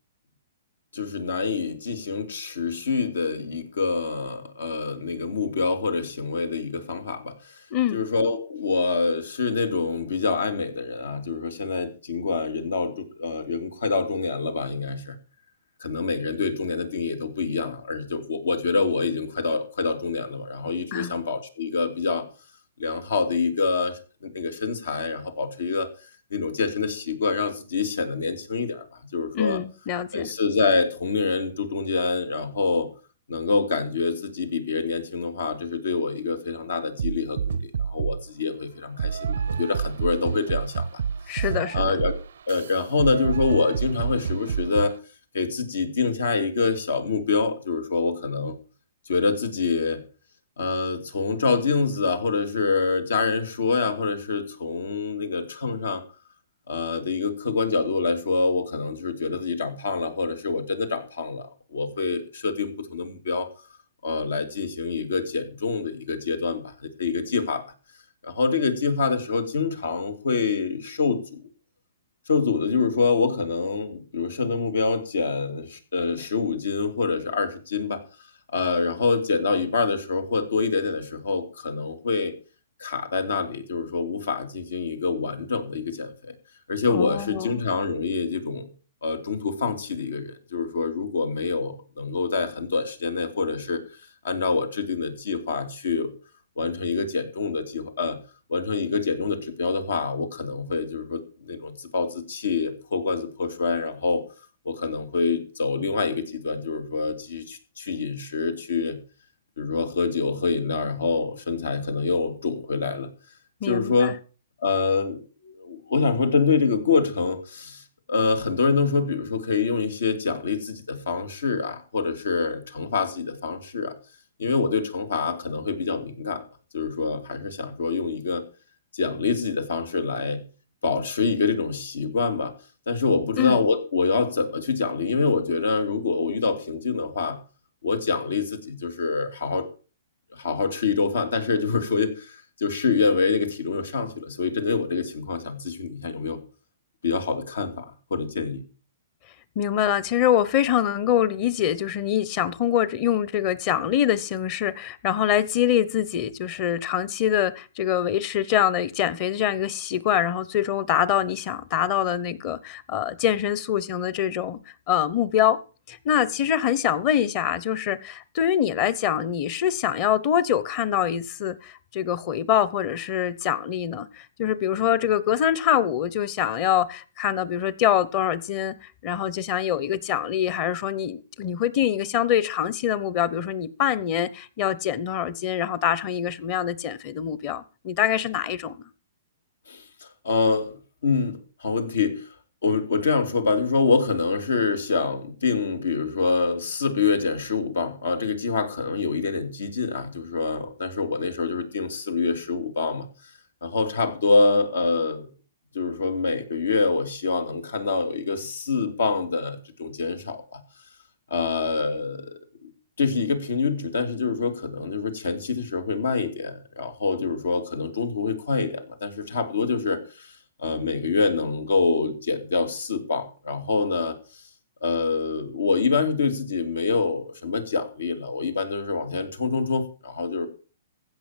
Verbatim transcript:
就是难以进行持续的一个，呃，那个目标或者行为的一个方法吧。就嗯。是说我是那种比较爱美的人啊，就是说现在尽管人到中呃，人快到中年了吧，应该是。可能每个人对中年的定义也都不一样，而且就我我觉得我已经快到快到中年了嘛，然后一直啊。想保持一个比较良好的一个那个身材，然后保持一个那种健身的习惯，让自己显得年轻一点儿吧。就是说嗯，了解。每次在同龄人中中间，然后能够感觉自己比别人年轻的话，这是对我一个非常大的激励和鼓励，然后我自己也会非常开心的，我觉得很多人都会这样想吧。是的是呃，的。然呃，然后呢，就是说我经常会时不时地给自己定下一个小目标，就是说我可能觉得自己，呃，从照镜子啊，或者是家人说呀，或者是从那个秤上，呃，的一个客观角度来说，我可能就是觉得自己长胖了，或者是我真的长胖了，我会设定不同的目标，呃，来进行一个减重的一个阶段吧，一个计划吧。然后这个计划的时候经常会受阻，受阻的就是说我可能比如设的目标减十呃，十五斤或者是二十斤吧，呃，然后减到一半儿的时候或多一点点的时候，可能会卡在那里，就是说无法进行一个完整的一个减肥。而且我是经哦。常容易这种，呃，中途放弃的一个人，就是说如果没有能够在很短时间内，或者是按照我制定的计划去完成一个减重的计划呃，完成一个减重的指标的话，我可能会就是说那种自暴自弃、破罐子破摔，然后我可能会走另外一个极端，就是说继续去去饮食，去比如说喝酒、喝饮料，然后身材可能又肿回来了。就是说，明白。呃，我想说针对这个过程，呃，很多人都说，比如说可以用一些奖励自己的方式啊，或者是惩罚自己的方式啊。因为我对惩罚可能会比较敏感嘛，就是说还是想说用一个奖励自己的方式来保持一个这种习惯吧。但是我不知道嗯。我我要怎么去奖励，因为我觉得如果我遇到瓶颈的话，我奖励自己就是好好好好吃一周饭，但是就是说就事与愿违，那个体重又上去了。所以针对我这个情况想咨询你一下有没有比较好的看法或者建议？明白了，其实我非常能够理解，就是你想通过这用这个奖励的形式，然后来激励自己，就是长期地这个维持这样的减肥的这样一个习惯，然后最终达到你想达到的那个，呃，健身塑形的这种，呃，目标。那其实很想问一下啊，就是对于你来讲，你是想要多久看到一次这个回报或者是奖励呢？就是比如说这个隔三差五就想要看到，比如说掉多少斤，然后就想有一个奖励，还是说你你会定一个相对长期的目标，比如说你半年要减多少斤，然后达成一个什么样的减肥的目标，你大概是哪一种呢？呃，嗯，好问题。我我这样说吧，就是说我可能是想定比如说四个月减十五磅，啊，这个计划可能有一点点激进啊，就是说但是我那时候就是定四个月十五磅嘛。然后差不多，呃，就是说每个月我希望能看到有一个四磅的这种减少吧。呃，这是一个平均值，但是就是说可能就是说前期的时候会慢一点，然后就是说可能中途会快一点吧，但是差不多就是，呃，每个月能够减掉四磅。然后呢，呃，我一般是对自己没有什么奖励了，我一般都是往前冲冲冲，然后就是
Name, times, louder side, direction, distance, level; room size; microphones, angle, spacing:
voice 1, 0.9-7.6 7.9-15.1 15.8-22.3 22.8-25.9 26.3-28.9 29.1-29.6 30.1-32.9 33.3-41.0 41.3-41.4 41.7-42.1 42.5-45.0 45.3-48.6 49.1-50.0 50.6-56.0 56.7-63.5 64.0-67.6 68.2-71.4 72.3-78.0 78.5-82.3 82.8-86.3 86.7-88.7 89.0-93.8 94.2-96.1 96.6-98.2 98.5-104.2 104.6-109.0 109.6-113.1 113.7-114.1 114.6-124.0 124.4-126.4 126.7-128.4 128.9-130.4 130.8-132.5 132.9-137.4 137.8-139.7 140.3-146.4 147.0-148.6 189.7-192.3 192.6-203.1 203.6-205.3 205.7-210.6 211.3-212.7 213.0-224.4 224.8-230.5, left 4 dB, 90° left, 2.8 m, -26 dB
voice 2, 29.3-30.3 41.3-41.9 86.9-87.6 113.6-114.1 133.4-133.6 149.6-164.6 164.9-165.6 165.9-178.7 179.0-188.8, left 10 dB, 30° left, 0.9 m, -24 dB
sound 1, 37.0-38.3 39.0-45.0, right 6 dB, 80° right, 0.6 m, -28 dB
15.5 x 6.0 x 7.4 m
hypercardioid pair, 160°, 0 cm